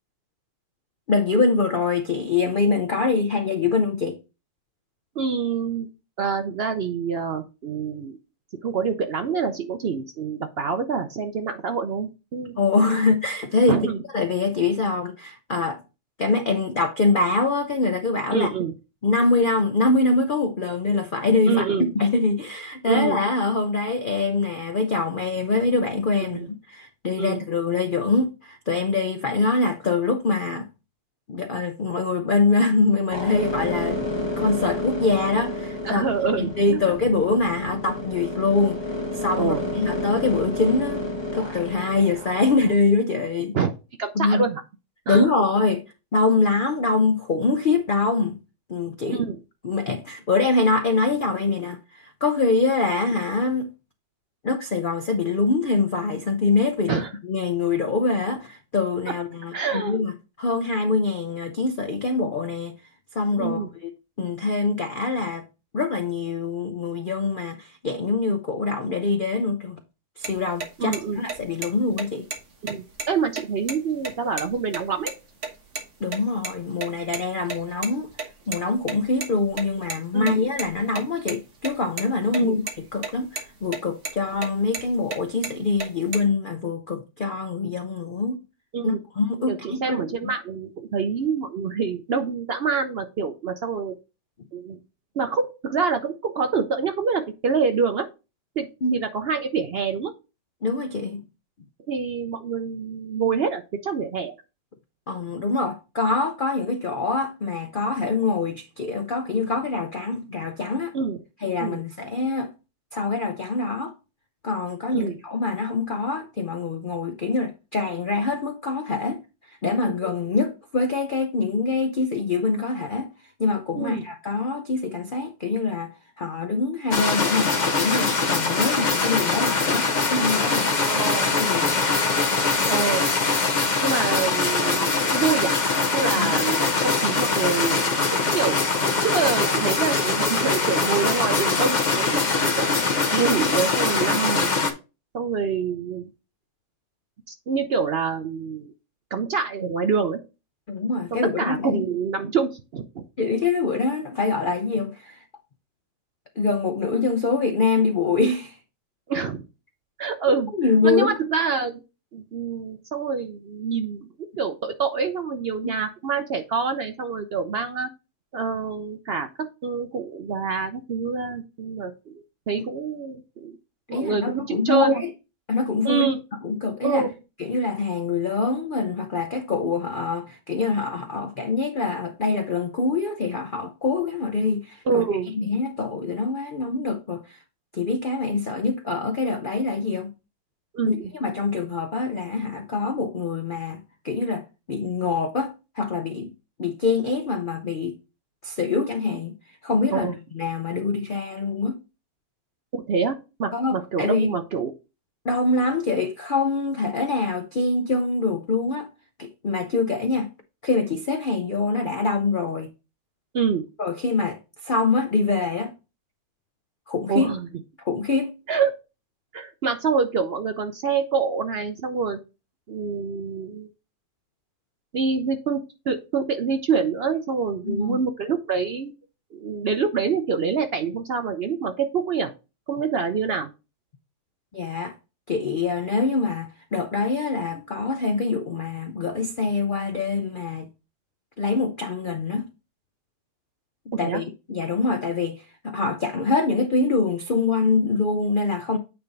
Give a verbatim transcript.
Đợt diễu binh vừa rồi chị My mình có đi tham gia diễu binh không chị? Ừm, à, thực ra thì ờ, ừm, chị không có điều kiện lắm nên là chị cũng chỉ đọc báo với cả xem trên mạng xã hội thôi. Ừm. Ồ, thế thì tiếc quá tại vì á chị biết sao hông? À, cái mấy em đọc trên báo á, cái người ta cứ bảo Ừ, là ừ, năm mươi năm, năm mươi năm mới có một lần nên là phải đi, ừ, phải đi, ừ, phải đi. Thế là ừ, á hả hôm đấy em nè, với chồng em, với mấy đứa bạn của ừ, em nữa, đi ra ừ, từ đường Lê Duẩn. Tụi em đi phải nói là từ lúc mà ờ, mọi người bên mình hay gọi là concert quốc gia đó, xong ừ, ừ. em đi từ cái bữa mà hả tập duyệt luôn, xong rồi Ồ, hả tới cái bữa chính á, thức từ hai giờ sáng để đi đó chị. đi cắm trại luôn hả? Đúng rồi, đông lắm, đông khủng khiếp đông. Ừ, chị Ừ, mẹ bữa đó em hay nói em nói với chồng em vậy nè, có khi á là hả đất Sài Gòn sẽ bị lún thêm vài cm vì lượng ngàn người đổ về á, từ nào là hình như là hơn hai mươi ngàn ờ, chiến sĩ cán bộ nè, xong rồi ừ, ừ, thêm cả là rất là nhiều người dân mà dạng giống như cổ động để đi đến nữa. Trời, siêu đông, ừ, chắc chắn ừ, là sẽ bị lún luôn á chị. ừ. Ê, mà chị thấy người ta bảo là hôm nay nóng lắm ấy. Đúng rồi, mùa này là đang là mùa nóng, mùa nóng khủng khiếp luôn, nhưng mà Ừ, may á là nó nóng á chị, chứ còn nếu mà nó mưa ừ, thì cực lắm, vừa cực cho mấy cán bộ chiến sĩ đi diễu binh mà vừa cực cho người dân nữa, nó ừ. cũng ướt Kiểu chị át xem ở lắm. trên mạng cũng thấy mọi người đông dã man mà kiểu mà xong rồi, ừ, mà không, thực ra là cũng cũng có tưởng tượng nhá, không biết là cái cái lề đường á thì Ừ, thì là có hai cái vỉa hè đúng không, đúng rồi chị. thì mọi người ngồi hết ở phía trong vỉa hè à? Ờ, đúng rồi, có có những cái chỗ á, mà có thể ngồi chỉ có kiểu như có cái rào trắng rào chắn á, Ừ, thì là ừ, mình sẽ sau cái rào chắn đó, còn có những cái ừ, chỗ mà nó không có thì mọi người ngồi kiểu như là tràn ra hết mức có thể để mà gần nhất với cái cái những cái chiến sĩ diễu binh có thể, nhưng mà cũng may ừ, là có chiến sĩ cảnh sát kiểu như là họ đứng hai bên để mà họ kiểu như là chặn với lại cái đường đó lại á, chứ không phải là cho cái người đi vào. ờ, nhưng mà vui nhỉ, tức là không khí mọi người kiểu chứ bây giờ chị thấy là những người kiểu ngồi ra ngoài đường đông chị thấy kiểu ngủ với xong rồi nằm xong rồi như kiểu là cắm trại ở ngoài đường ấy, Đúng rồi, xong cái tất bữa đó cả cùng phải nằm chung. chị chứ cái bữa đó phải gọi là cái gì không? Gần một nửa dân số Việt Nam đi bụi. Ừ, Rất nhiều mà nhưng người. mà thực ra là, ừ, xong rồi nhìn cũng kiểu tội tội ấy, xong rồi nhiều nhà cũng mang trẻ con này, xong rồi kiểu mang ờ, cả các cụ già các thứ ra, nhưng mà thấy cũng Ý mọi là người nó cũng nó chịu cũng chơi vui mà. ấy. À, nó cũng Ừ, vui nó cũng cực, ý ừ, là kiểu như là thà người lớn mình hoặc là các cụ họ kiểu như là họ họ cảm giác là đây là lần cuối á, thì họ họ cố gắng họ đi, còn trẻ em ừ, thì thấy nó tội rồi, nó quá nóng nực rồi. Chị biết cái mà em sợ nhất ở cái đợt đấy là cái gì không? Nếu ừ, như mà trong trường hợp á, là hả có một người mà kiểu như là bị ngộp á, hoặc là bị bị chen ép mà mà bị xỉu chẳng hạn, không biết là ờ, đường nào mà đưa đi ra luôn á. Ủa thế á, mà Có mà không? kiểu Tại đông vì mà kiểu đông lắm chị, không thể nào chen chân được luôn á. Ki- mà chưa kể nha, khi mà chị xếp hàng vô nó đã đông rồi, ừ, rồi khi mà xong á đi về á, khủng ồ, khiếp, khủng khiếp. mà xong rồi kiểu mọi người còn xe cộ này, xong rồi ừ, đi di phương, tự- phương tiện di chuyển nữa ấy, xong rồi Ừ. luôn một cái lúc đấy, đến lúc đấy thì kiểu lấy lẻ tẻ thì không sao, mà đến lúc mà kết thúc ấy à, không biết là như nào. Dạ, chị à, nếu như mà đợt đấy á, là có thêm cái vụ mà gửi xe qua đêm mà lấy một trăm nghìn á. Ủa thế Tại á. vì, dạ đúng rồi, tại vì họ chặn hết những cái tuyến đường xung quanh luôn nên là không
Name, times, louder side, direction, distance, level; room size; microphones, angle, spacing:
voice 1, 1.1-4.2 12.6-13.8 14.1-15.8 16.2-18.5 19.0-21.6 21.9-30.7 31.3-34.1 34.4-36.0 36.4-38.8 39.1-41.0 41.3-43.6 44.1-44.4 45.1-45.8 46.1-48.4 48.7-49.2 49.6-53.7 54.4-62.7 63.1-63.9 64.2-65.4 65.7-69.8 70.2-72.3 76.0-78.1 78.5-82.6 82.9-88.4 88.8-90.0 98.8-99.0 100.6-101.2 105.1-110.9 111.4-112.5 112.9-113.9 114.4-119.2 119.5-123.1 123.4-125.9 126.2-130.7 131.4-131.8 136.1-136.4 150.7-151.8 153.2-155.2 156.4-158.6 160.5-161.1 173.9-175.1 175.5-176.1 176.4-177.1 177.4-185.1 185.3-187.4 187.7-190.1 190.9-196.3 196.6-197.9 198.4-199.3 199.6-201.8 203.5-204.3 205.2-208.9 209.2-210.3 210.6-212.7 213.8-214.4 214.6-215.7 216.9-217.3 217.8-218.3 227.6-228.0 234.5-234.9 235.3-240.7 241.4-242.5 244.0-248.8, left 4 dB, 80° left, 0.4 m, -24 dB
voice 2, 5.2-5.9 6.2-8.2 8.6-12.5 13.7-14.0 18.3-18.7 21.5-21.9 22.8-23.2 26.3-26.5 27.2-27.4 35.8-36.8 39.4-39.6 43.5-43.7 44.0-44.6 45.1-45.3 49.1-49.4 56.9-57.1 59.5-60.0 63.4-63.7 70.8-71.2 72.6-75.1 80.1-80.4 82.3-82.5 88.7-89.0 89.5-93.9 94.5-94.8 95.2-98.1 98.6-100.1 101.9-104.3 110.9-111.2 111.6-111.8 114.9-115.2 119.9-120.0 123.8-124.0 130.8-131.3 132.7-133.1 133.8-135.5 135.9-138.6 139.0-142.7 143.1-144.5 145.1-146.1 147.5-148.7 149.1-150.2 151.4-153.0 159.1-159.4 160.0-160.5 160.8-161.8 162.1-167.9 168.3-172.1 172.5-173.6 173.9-175.0 175.8-176.2 176.8-177.1 184.9-185.3 190.7-191.1 199.9-200.1 202.7-204.7 213.3-213.6 217.1-217.4 218.5-218.7 219.3-222.2 222.7-223.7 224.9-228.9 229.3-232.3 232.7-233.5 244.0-244.2, right 5 dB, 70° right, 0.5 m, -26 dB
sound 1, 33.1-42.7, left 1 dB, 15° left, 1.2 m, -30 dB
Turn Signals (Interior - Birds Outside the Car), 70.2-70.3 70.6-70.7 70.9-71.0 71.3-71.7 72.0-72.1 72.3-72.4 72.7-73.7 74.0-74.1 74.4-74.5 74.7-75.1 75.4-75.9 76.1-77.2 77.5-80.0 80.3-82.0 82.3-82.4 82.7-83.1 83.4-83.8 84.1-85.2 85.4-86.2, right 4 dB, 45° right, 1.6 m, -31 dB
sound 2, 126.9-144.7, left 4 dB, 35° left, 0.8 m, -22 dB
8.9 x 3.5 x 3.9 m
omnidirectional pair, 1.8 m